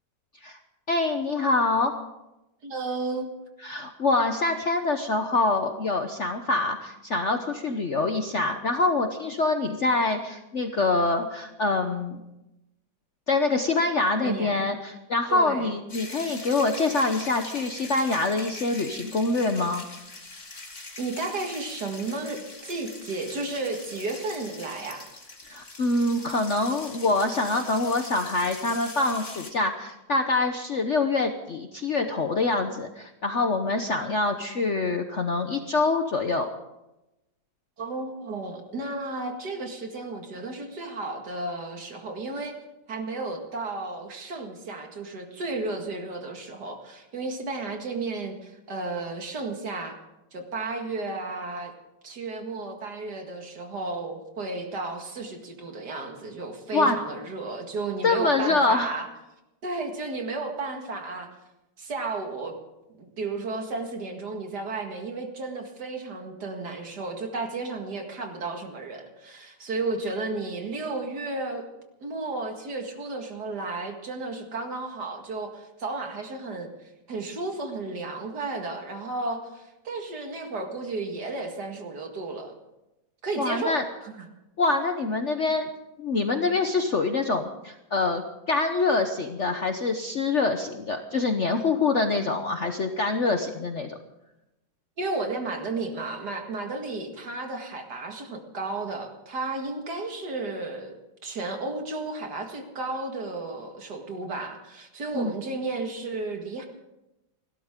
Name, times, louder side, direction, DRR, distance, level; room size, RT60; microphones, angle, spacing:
voice 1, 0.9-1.9 3.6-12.2 13.3-19.8 25.5-36.5 56.7-57.0 58.0-58.9 83.4-83.8 84.6-85.7 86.0-94.0 105.1-105.3, left 3 dB, 50° left, 6 dB, 1.0 m, -25 dB
voice 2, 2.6-3.3 14.2-14.6 15.3-15.7 21.0-25.1 37.8-42.6 42.9-50.0 50.3-51.7 52.0-59.1 59.6-61.3 61.8-62.5 63.0-71.6 72.0-76.7 77.1-82.5 83.2-84.3 95.0-100.9 101.2-106.7, right 3 dB, 55° right, 4 dB, 2.4 m, -33 dB
sound 1, 15.9-29.5, left 3 dB, 30° left, 2.3 m, -42 dB
29.5 x 12.5 x 3.7 m, 0.94 s
omnidirectional pair, 2.1 m